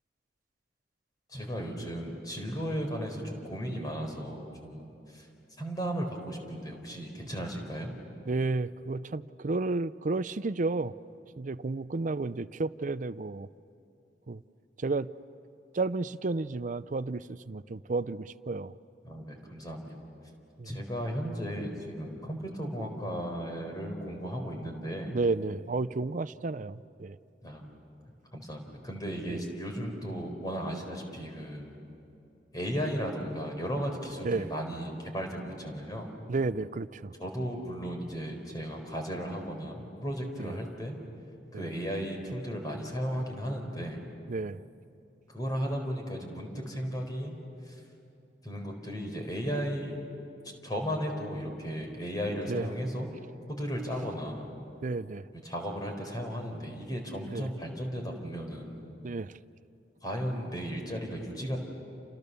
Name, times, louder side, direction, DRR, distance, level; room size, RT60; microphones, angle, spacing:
voice 1, 1.3-5.3 5.6-7.9 19.0-20.1 20.6-25.1 27.4-27.7 28.3-31.7 32.5-36.1 37.2-41.0 41.5-44.0 45.3-47.3 47.7-47.8 48.4-50.0 50.6-53.1 53.5-54.5 55.4-58.8 60.0-61.6, equal, 20° left, 3 dB, 4.4 m, -35 dB
voice 2, 8.3-10.9 11.4-13.5 14.3-14.4 14.8-15.1 15.7-18.7 20.6-20.7 25.1-27.2 29.3-29.4 34.2-34.5 36.3-37.1 40.4-40.6 41.5-41.7 44.3-44.6 52.5-52.7 54.8-55.3 57.3-57.5 59.0-59.4, right 3 dB, 45° right, 15 dB, 0.6 m, -32 dB
29.5 x 29.0 x 6.9 m, 2.7 s
head